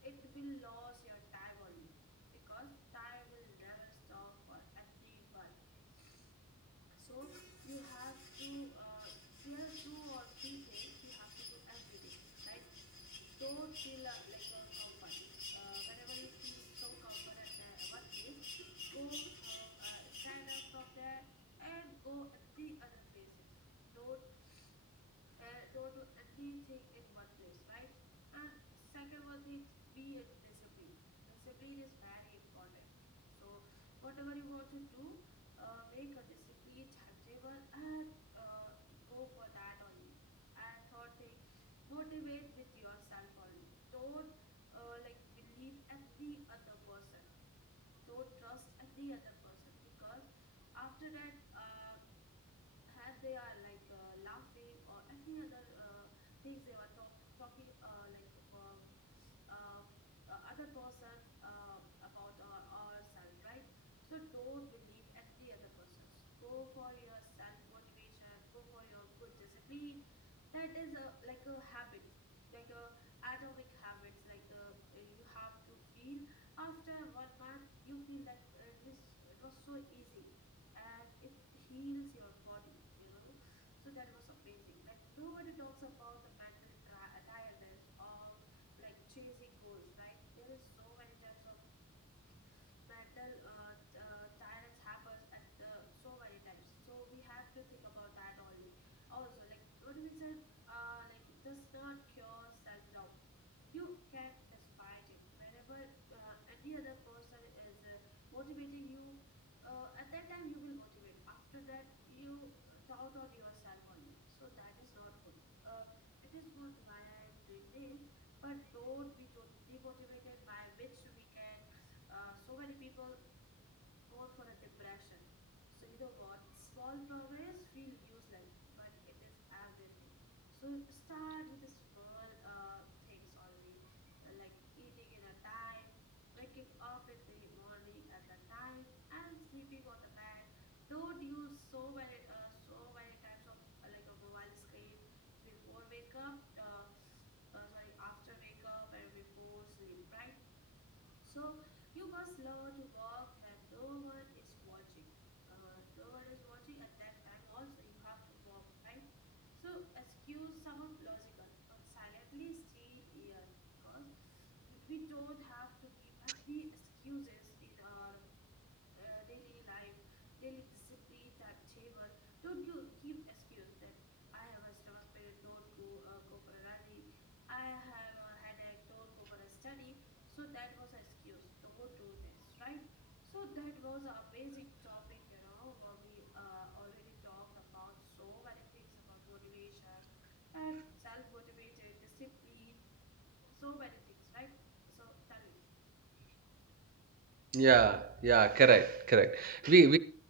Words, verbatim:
it will lose your tag only, because tag will never stop for everyone. So you have to uh, there are two or three things you have to do every day, right? Don't feel uh, like a comfort. Uh, whenever you feel so comfort at the workplace, go uh, uh, stand up from there and go at the other places. Don't uh, don't do anything in one place, right? And second one is be a discipline. Discipline is very important. So whatever you want to do, uh, make a discipline timetable and uh, go for that only. And third thing, motivate with yourself only. Don't uh, like believe any other person. Don't trust any other person, because after that, uh, as they are like uh, laughing or any other uh, things they are talk, talking uh, like uh, uh, uh, other person uh, about our, ourselves, right? So don't believe any other persons. Go for your self motivation. Go for your good discipline. That is a, like a habit, like a atomic habits. Like uh, you have to feel after one month, you feel that uh, this it was so easy, and it heals your body. You know, so that was amazing. Like nobody talks about the mental tri- tiredness or like chasing goals, right? There is so many types of mental uh, uh, tiredness happens at uh, so many times. So we have to think about that only. Also, like motivation, uh, like does not cure self doubt. You can despite it. Whenever uh, any other person is uh, motivating you, uh, at that time you will motivate. After that, you doubt on yourself only. So that is not good. Uh, it is good why I am doing this, but don't be totally demotivated by which we can. Uh, so many people go for a depression. So you know what? Small progress feel useless, but it is everything. So start with the small uh, things only, uh, like eating in a time, waking up in the morning at the time, and sleeping on the bed. Don't use so many uh, so many types of uh, like a mobile screen before wake up. Uh, uh, sorry, after wake up and before sleep, right? So you must learn to work when no one is watching. Uh, no one is watching at that time. Also, you have to work, right? So excuse sound logical, but silently stay here, because we don't have to give any excuses in our uh, daily life, daily discipline timetable. Don't you give excuse that I have a stomach pain, don't go uh, go for a running. I have a headache, don't go for a study. So that was an excuse. Don't do this, right? So that was an amazing topic, you know. Where we uh, already talked about so many things about motivation and self-motivated, discipline, so many things, right? So tell me. Yeah, yeah, correct, correct. We we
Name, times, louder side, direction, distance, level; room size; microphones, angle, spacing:
voice 1, 0.0-1.9 2.3-5.6 5.9-6.3 6.9-12.1 12.4-13.0 13.3-15.2 15.5-21.3 21.6-23.5 23.9-24.7 25.3-28.0 28.3-31.0 31.3-32.9 33.4-40.1 40.5-44.4 44.7-47.3 48.1-52.1 52.9-59.9 60.3-63.7 64.1-72.0 72.5-80.3 80.7-91.6 92.4-103.2 103.7-109.2 109.6-115.4 115.6-123.3 124.0-125.3 125.7-130.1 130.5-135.9 136.3-147.2 147.5-150.4 151.0-155.1 155.4-163.5 163.8-168.2 168.9-174.0 174.3-192.8 193.4-194.6 194.9-195.6, equal, 90° left, 3.6 m, -54 dB
sound 1, 7.2-21.1 22.5-22.6, left 2 dB, 65° left, 3.3 m, -52 dB
voice 2, 197.5-200.0, right 5 dB, 40° right, 0.5 m, -25 dB
14.0 x 11.5 x 4.2 m
head